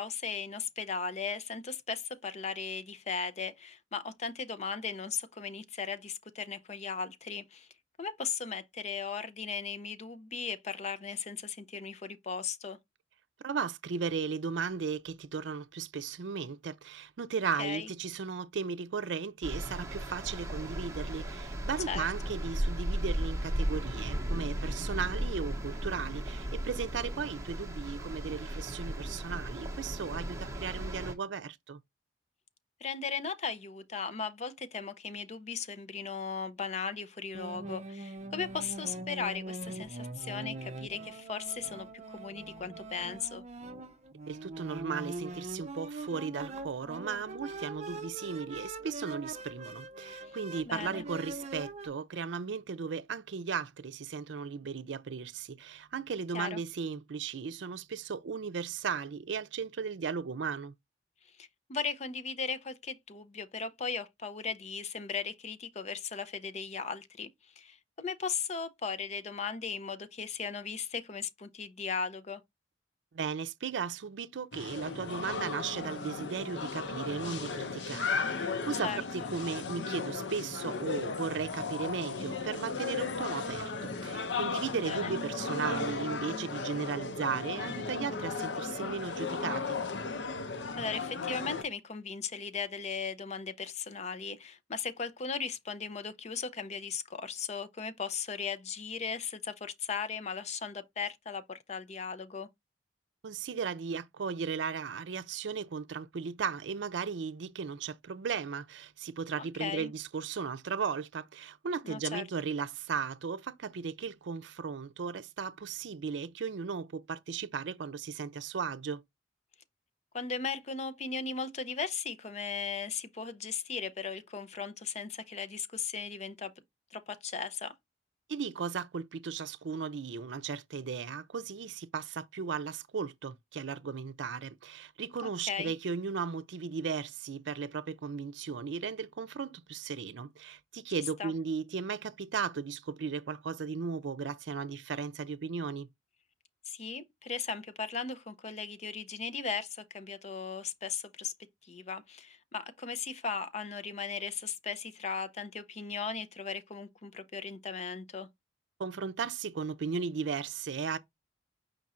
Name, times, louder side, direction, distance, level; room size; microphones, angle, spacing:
voice 1, 0.0-7.7 8.0-12.8 17.6-17.9 21.9-22.0 32.8-43.4 50.2-50.4 50.7-51.0 56.3-56.6 61.4-67.3 67.6-72.4 78.8-79.0 84.7-85.1 90.8-102.5 109.6-109.9 111.8-112.2 120.1-126.5 126.9-127.7 135.4-135.7 141.2-141.3 146.7-151.3 151.7-158.3, left 5 dB, 40° left, 0.5 m, -37 dB
voice 2, 13.4-31.8 44.3-60.7 73.1-89.8 103.2-119.0 128.3-145.9 158.8-161.0, right 6 dB, 80° right, 0.5 m, -36 dB
sound 1, 19.4-31.1, right 1 dB, 15° right, 0.9 m, -35 dB
sound 2, 37.4-51.9, right 2 dB, 40° right, 0.6 m, -42 dB
sound 3, 74.5-91.6, left 4 dB, 75° left, 0.7 m, -36 dB
5.1 x 2.5 x 4.1 m
head